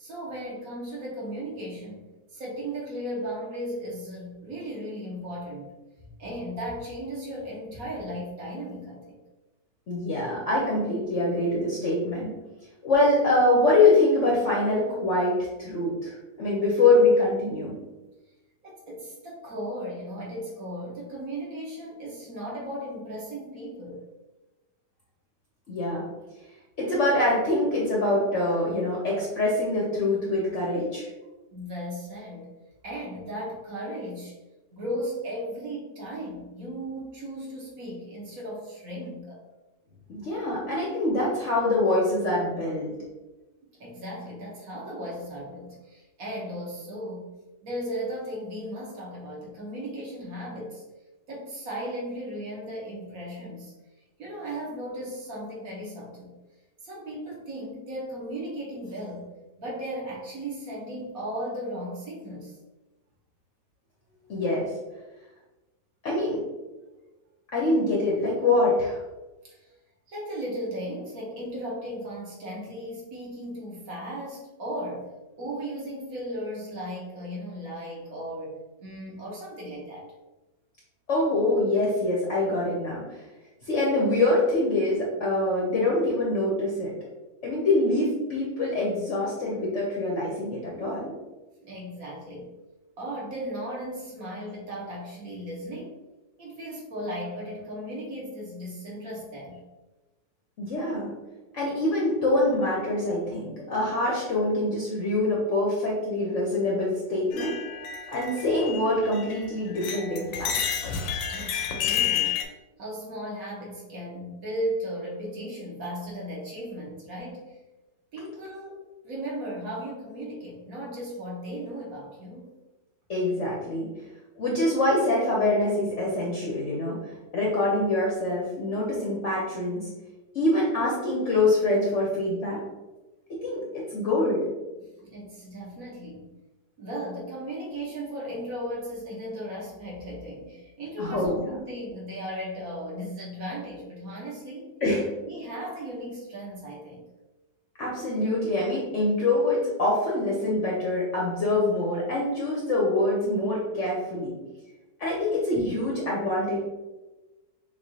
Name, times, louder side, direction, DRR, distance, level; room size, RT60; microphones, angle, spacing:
voice 1, 0.0-5.7 6.0-9.2 18.6-24.0 31.5-32.5 32.8-34.3 34.7-39.4 43.8-47.3 47.6-50.8 51.3-53.7 54.2-56.3 56.8-59.3 59.6-62.6 64.2-64.3 69.4-69.7 70.1-75.1 75.4-80.1 91.6-92.5 93.0-96.0 96.4-99.6 111.3-112.4 112.8-117.6 118.1-122.5 134.8-136.3 136.8-144.7 145.3-147.0, equal, 55° right, -4 dB, 1.3 m, -36 dB
voice 2, 9.9-12.3 12.8-17.8 25.7-26.0 26.8-31.1 40.1-42.9 64.3-64.7 66.0-66.4 67.5-69.0 81.1-83.2 83.6-86.9 87.4-91.1 100.6-101.1 101.5-107.6 108.1-110.6 123.1-123.9 124.4-129.9 130.3-132.6 133.3-134.4 141.0-141.6 144.8-145.0 147.8-154.4 155.0-156.6, left 2 dB, 55° left, -4 dB, 0.8 m, -25 dB
sound 1, 107.3-109.4 109.8-112.4, left 8 dB, 85° left, 1.3 m, -30 dB
6.4 x 2.4 x 2.8 m, 1.1 s
omnidirectional pair, 2.0 m